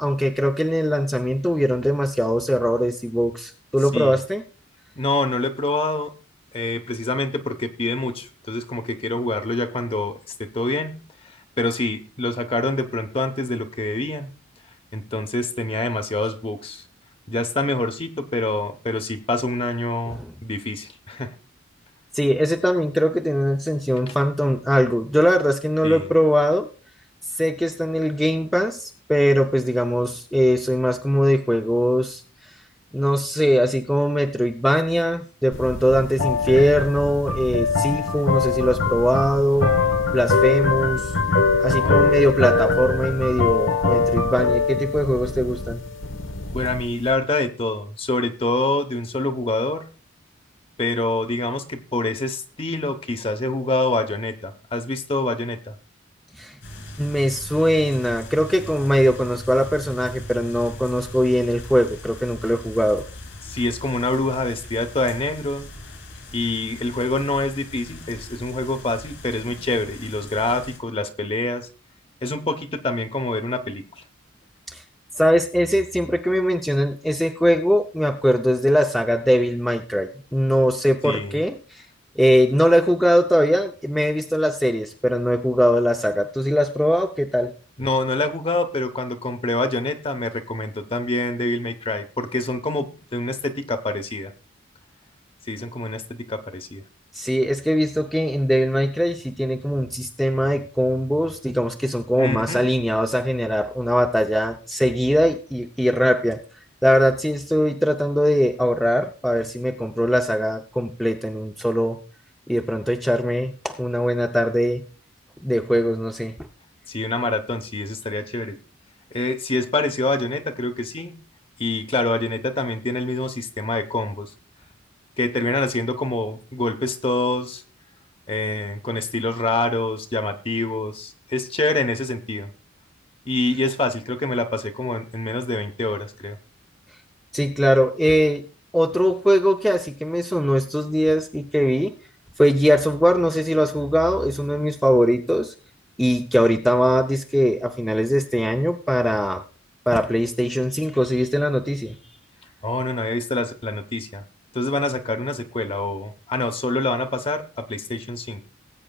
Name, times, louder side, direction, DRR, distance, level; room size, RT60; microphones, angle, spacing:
voice 1, 0.0-4.4 20.1-20.3 22.1-26.7 27.4-32.2 32.9-39.7 40.1-41.1 41.6-45.8 56.4-56.6 57.0-63.0 74.7-74.8 75.2-81.8 82.2-87.5 97.1-106.4 106.8-112.0 112.5-114.8 115.4-116.3 137.3-138.4 138.7-141.9 142.4-145.5 146.0-149.4 149.9-152.0, equal, ahead, 3 dB, 0.5 m, -21 dB
voice 2, 5.0-6.1 6.5-10.9 11.2-14.3 14.9-16.8 17.3-21.3 25.8-26.1 41.8-42.0 46.5-49.8 50.8-55.7 63.4-65.7 66.3-71.7 72.2-73.8 81.0-81.4 87.8-94.3 95.5-96.8 102.2-102.6 116.9-118.6 119.1-121.1 121.6-124.3 125.2-127.6 128.3-132.5 133.3-136.4 152.6-154.2 154.5-158.4, left 2 dB, 30° left, 9 dB, 0.9 m, -26 dB
sound 1, 35.5-47.1, left 4 dB, 85° left, 1.1 m, -22 dB
sound 2, 56.6-70.8, left 1 dB, 65° left, 3.1 m, -40 dB
19.0 x 8.6 x 2.3 m, 0.37 s
head